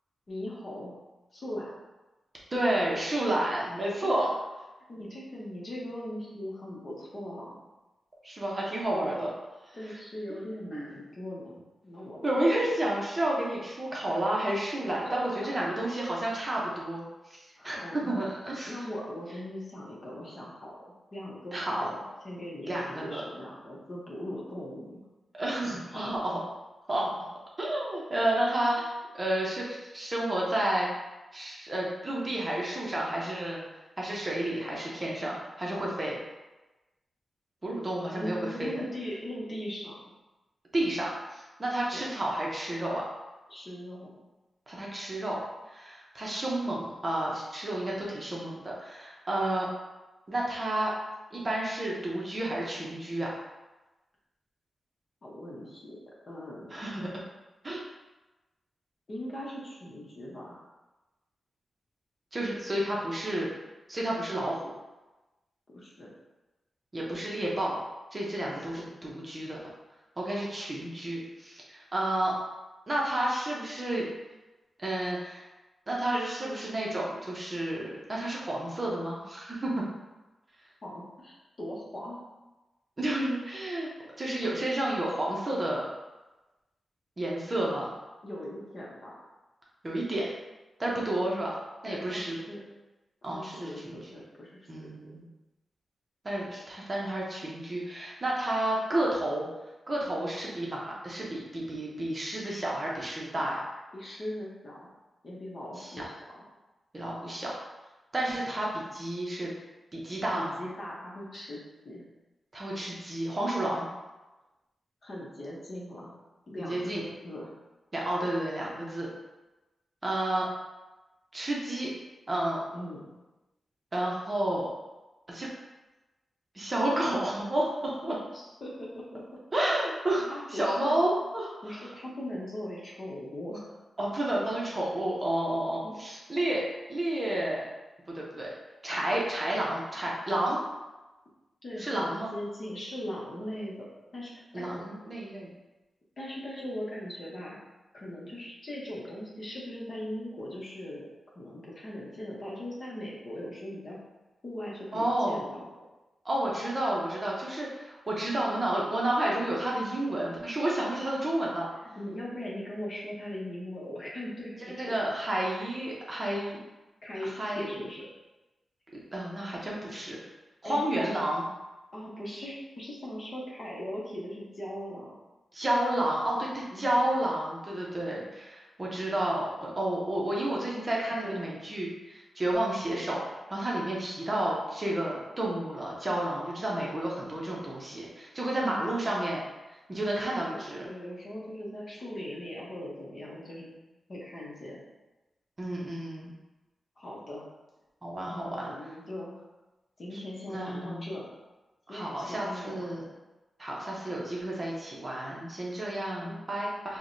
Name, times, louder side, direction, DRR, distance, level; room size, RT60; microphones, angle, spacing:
voice 1, 0.3-0.9 1.3-1.7 4.0-4.3 4.9-7.6 8.9-9.1 9.7-12.8 15.0-15.3 17.6-18.2 18.6-20.7 21.1-25.0 25.8-26.2 38.1-40.0 41.9-42.1 43.5-44.1 55.2-56.0 56.3-56.8 59.1-60.6 65.7-66.1 68.4-68.9 80.8-82.2 88.2-89.2 91.8-92.6 93.3-94.9 103.9-104.9 105.2-106.5 110.3-111.6 111.8-112.0 115.0-116.1 116.5-117.5 122.7-123.1 128.1-129.2 130.3-130.9 131.6-133.7 135.8-135.9 141.6-144.7 146.2-147.6 147.9-151.1 151.3-154.0 154.4-155.7 161.9-164.9 167.0-168.1 170.6-170.8 171.9-175.2 176.7-176.9 181.2-181.4 188.6-188.9 190.2-193.8 194.1-194.8 197.0-197.4 198.3-199.3 200.0-201.3 201.9-203.1 206.2-206.4, left 1 dB, 40° left, -5 dB, 0.8 m, -40 dB
voice 2, 2.5-4.3 8.2-9.3 9.7-9.8 10.3-10.4 10.7-10.9 12.2-17.4 17.6-18.8 21.5-21.9 22.7-23.2 25.3-26.4 26.9-27.3 27.6-30.9 31.3-33.6 34.0-36.2 37.6-38.7 40.7-43.1 44.7-45.4 45.7-49.7 50.3-50.9 51.3-53.3 56.7-57.0 57.6-57.9 62.3-63.5 63.9-64.7 66.9-67.8 68.1-69.6 70.2-72.3 72.9-74.1 74.8-75.5 75.9-79.9 83.0-83.9 84.2-85.9 87.2-87.9 89.8-90.3 90.8-91.6 91.8-92.4 93.2-94.0 94.7-95.2 96.2-99.5 99.9-103.6 105.8-106.1 106.9-107.5 108.1-109.5 109.9-110.6 112.5-113.9 116.7-117.0 117.9-119.1 120.0-120.5 121.3-121.9 122.3-122.6 123.9-124.7 125.3-125.5 126.5-128.1 129.5-131.8 134.0-136.6 136.9-137.6 138.1-138.5 138.8-140.6 141.8-142.3 144.5-145.5 154.9-155.4 156.2-161.7 164.7-166.6 167.2-167.7 169.1-170.2 170.6-171.4 175.5-183.2 183.5-189.4 189.9-190.9 195.6-196.3 198.0-198.7 200.5-201.1 201.9-203.0 203.6-207.0, right 1 dB, 25° right, -4 dB, 0.7 m, -31 dB
4.5 x 2.1 x 2.6 m, 1.1 s
wide cardioid pair, 140°, 0 cm